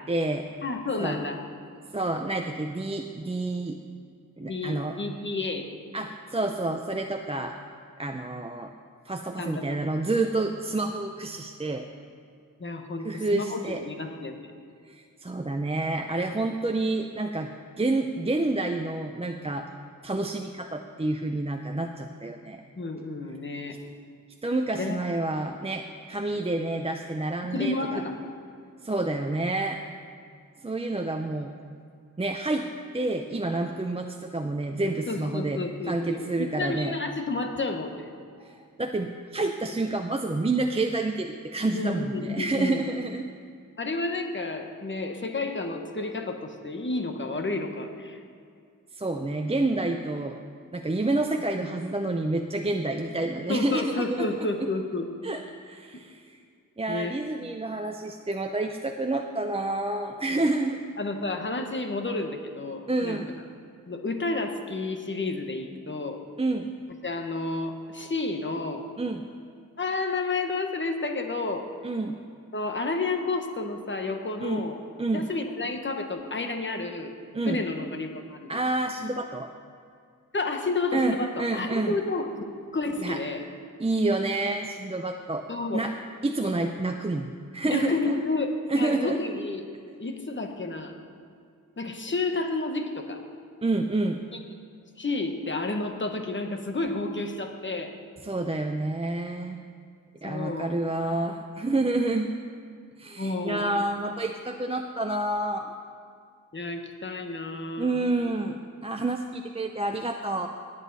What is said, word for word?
で、あ、そうなんだ。そう、なんだっけ、D、D、あ D、の、ディーティーエー。あ、そうそう、それとか、あの、ファストパスみたいなのをずっとスマホを駆使して、いや、ほん工夫とスマホにお願して、ってよね。そうだね。あれ本当になんか現、現代のなんか楽しみ方っていう風になんかなっちゃったよね。うんうんね。一昔前え、はね、紙でね、出して並んでとか、それもあってたね。そうだよね。そういうのがもう、ね、入って、今何分待ちとかもね、全部スマホそうそうそうで完そうそう。結するからね。絶対みんな足止まっちゃうもんね。だって入った瞬間、まずはみんな携帯見てるって感じだもんね。あれはなんかね、世界観の作り方としていいのか悪いのか。そうね、現代と、なんか夢の世界のはずなのにめっちゃ現代みたいなね。そうそうそうそうそうそうそう。いやー、デね。ィズニーの話してまた行きたくなったなー。あのさ、話に戻るんだけど、なんか、うん、歌が好きシリーズでいくと、うん、私あの、C の、うん、あー、名前ど忘れしたけど、うん、そうアラビアンコーストのさ、横うん、の、ジャスうん、ミンつなぎ壁との間にあるうん。船の乗り物あるじゃん。あー、シンドバッド。そうあ、シンドバット、うん、シンドバット。うん、あれもうん。歌すっごい好いや、きで、いいよね、シンドバッド。な、そう、いつも泣い泣くもん。泣く泣く。いや、特に、いつだっけな。なんか就活の時期とかうん、うん。に C ってあれ乗った時なんかすごい号泣しちゃって、そうだよね。いや、わかるそわー。う、いやもー、また行きたくなったなう、いや、行きたいなー。ー。うん。あ、話聞いてくれてありがとう。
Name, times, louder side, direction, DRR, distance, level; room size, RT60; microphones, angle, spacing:
voice 1, 0.1-0.5 1.0-1.2 1.9-3.8 4.4-5.0 5.9-7.6 8.0-8.7 9.1-11.9 13.0-13.8 14.9-17.5 17.8-19.7 20.0-22.6 24.4-28.0 28.8-29.8 30.6-31.5 32.2-32.6 32.9-35.6 35.9-36.9 38.4-43.3 48.9-50.4 50.7-54.3 55.2-56.2 56.8-60.8 62.9-63.3 66.4-66.7 69.0-69.2 71.8-72.1 74.4-74.7 75.0-75.3 77.3-77.6 78.5-79.5 80.9-82.0 83.0-83.2 83.8-85.5 85.7-85.9 86.2-88.1 88.7-89.2 93.6-94.2 98.2-99.6 100.2-102.3 103.0-105.7 107.8-110.5, right 2 dB, 20° right, 4 dB, 0.5 m, -28 dB
voice 2, 0.6-1.4 4.4-5.7 9.4-9.8 12.6-14.5 22.8-23.8 24.8-25.0 27.5-28.2 35.1-38.1 41.7-42.9 43.8-48.2 53.5-55.1 56.9-57.1 60.3-60.5 61.0-63.2 63.9-66.2 67.0-68.9 69.8-71.7 72.5-74.8 75.1-77.1 77.5-78.6 80.3-82.4 82.7-83.4 85.5-85.8 86.6-86.7 87.6-89.6 90.0-90.9 91.8-93.2 95.0-97.9 100.2-100.7 103.2-103.8 106.5-108.1, left 3 dB, 35° left, 4 dB, 1.2 m, -31 dB
20.0 x 8.2 x 4.1 m, 2.3 s
wide cardioid pair, 100°, 33 cm